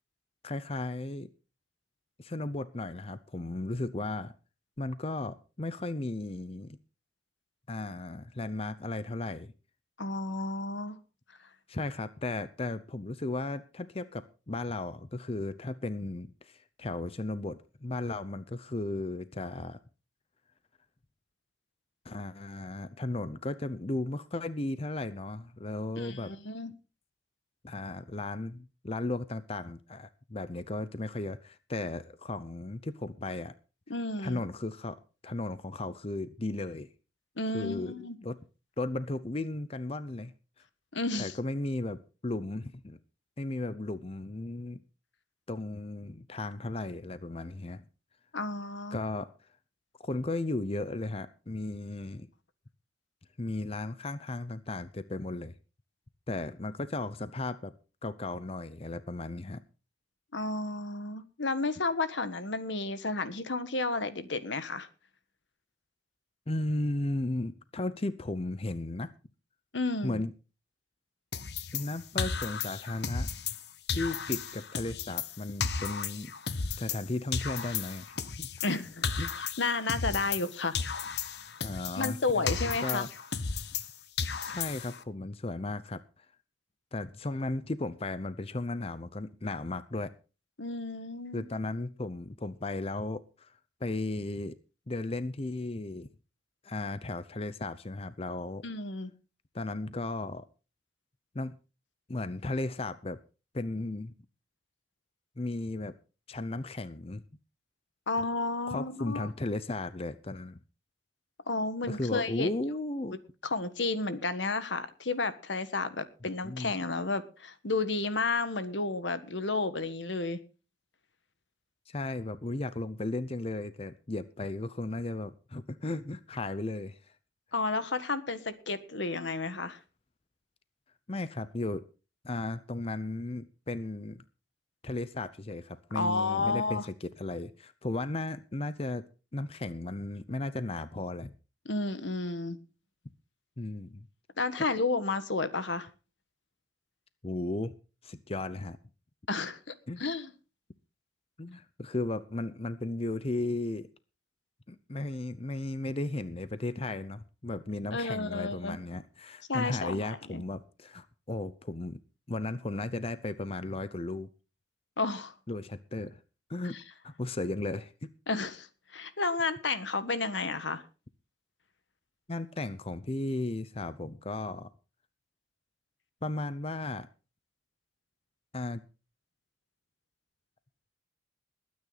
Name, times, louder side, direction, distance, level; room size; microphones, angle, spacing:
voice 1, 0.4-1.3 2.2-4.3 4.8-6.8 7.7-9.5 11.7-19.8 22.0-26.3 27.6-33.5 34.2-36.9 37.5-37.9 38.2-38.4 38.8-40.3 41.2-43.0 43.4-44.8 45.5-47.8 48.9-49.3 50.0-52.3 53.4-55.6 56.3-57.7 58.0-59.6 66.5-69.1 70.0-70.3 71.7-73.3 73.9-76.3 76.8-78.1 78.4-78.5 79.2-79.3 81.6-83.1 84.4-86.3 86.9-90.1 91.3-93.5 93.8-94.6 94.9-96.1 96.6-98.6 99.5-100.5 101.3-101.6 102.1-103.2 103.5-104.1 105.4-105.9 106.3-107.2 108.7-110.6 111.9-113.2 116.4-116.7 121.9-127.0 131.1-131.9 132.2-134.2 134.8-139.0 139.3-141.3 143.6-144.1 147.2-147.7 148.0-148.8 149.9-150.0 151.4-153.9 154.7-162.0 162.3-164.3 165.5-166.2 166.5-166.8 167.0-168.1 172.3-174.7 176.2-177.1 178.5-178.8, left 2 dB, 30° left, 0.7 m, -35 dB
voice 2, 10.0-11.0 26.0-26.7 33.9-34.4 37.4-38.1 40.9-41.3 48.3-49.0 60.3-64.9 69.7-70.2 78.6-80.8 82.0-83.1 90.6-91.4 98.6-99.1 108.1-109.3 111.5-112.5 113.4-120.4 127.5-129.8 135.9-136.9 141.6-142.6 144.4-145.9 149.3-150.3 157.9-158.8 159.5-160.4 165.0-165.3 166.7-166.8 168.3-170.8, left 3 dB, 85° left, 1.5 m, -32 dB
sound 1, 71.3-73.6 73.9-77.1 77.3-80.5 80.7-83.9 84.2-85.0, left 6 dB, 65° left, 1.0 m, -34 dB
21.0 x 9.6 x 4.0 m
head